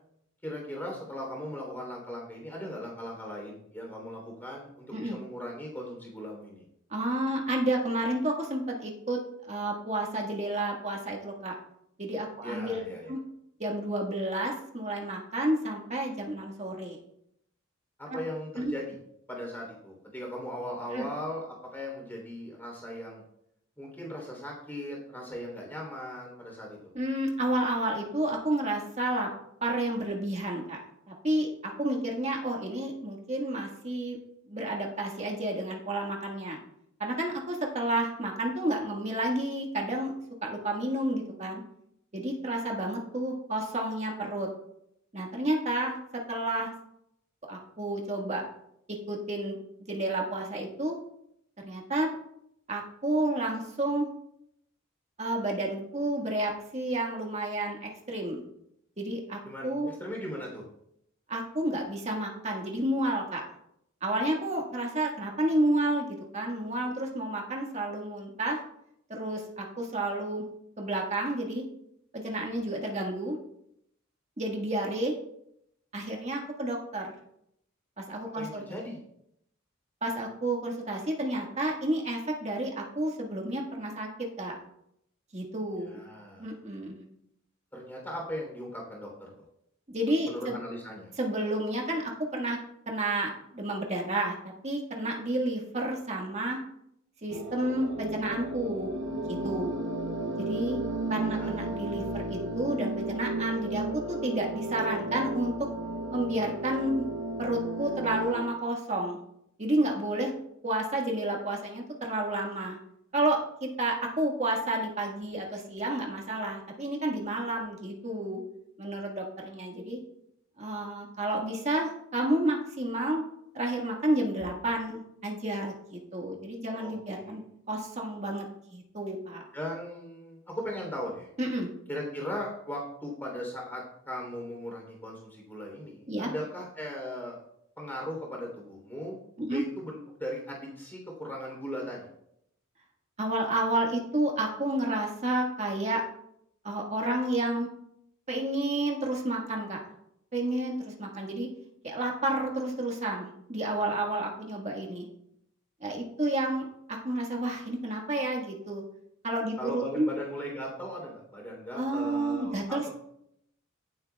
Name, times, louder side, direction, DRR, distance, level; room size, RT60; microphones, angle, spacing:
voice 1, 0.4-6.6 12.4-13.1 18.0-19.0 19.3-23.2 23.8-26.8 59.4-60.6 78.3-79.0 85.8-86.5 87.7-89.3 90.2-91.1 101.3-101.6 126.7-127.4 129.5-131.3 131.9-137.4 137.8-139.2 139.5-142.1 159.6-162.9, equal, 10° left, -1 dB, 3.1 m, -38 dB
voice 2, 6.9-11.5 12.0-12.8 13.1-13.2 13.6-17.0 18.1-18.2 18.6-18.7 20.9-21.1 26.9-29.3 29.6-30.8 31.1-34.2 34.5-36.6 37.0-40.1 40.4-41.6 42.1-44.5 45.1-46.7 47.5-48.4 48.9-49.6 49.9-51.0 51.6-52.1 52.7-54.1 55.2-58.4 59.0-59.9 61.3-63.4 64.0-66.1 66.3-68.6 69.1-70.4 70.8-71.6 72.1-73.4 74.4-75.1 75.9-77.1 78.0-78.6 80.0-84.5 85.3-86.0 86.4-87.0 89.9-90.6 91.2-92.6 92.9-96.6 97.2-98.9 99.3-99.8 100.4-100.8 101.1-105.7 106.1-107.0 107.4-109.2 109.6-110.3 110.6-112.8 113.1-118.4 118.8-120.0 120.6-123.2 123.5-127.4 127.7-129.4 131.4-131.7 136.1-136.3 139.4-139.6 143.2-146.0 146.6-147.7 148.3-149.8 150.3-151.5 151.8-155.1 155.8-158.8 159.2-160.1 161.7-162.9, right 1 dB, 35° right, 0 dB, 1.6 m, -30 dB
sound 1, 97.3-108.3, right 2 dB, 65° right, 1.0 m, -34 dB
16.0 x 7.5 x 2.3 m, 0.75 s
head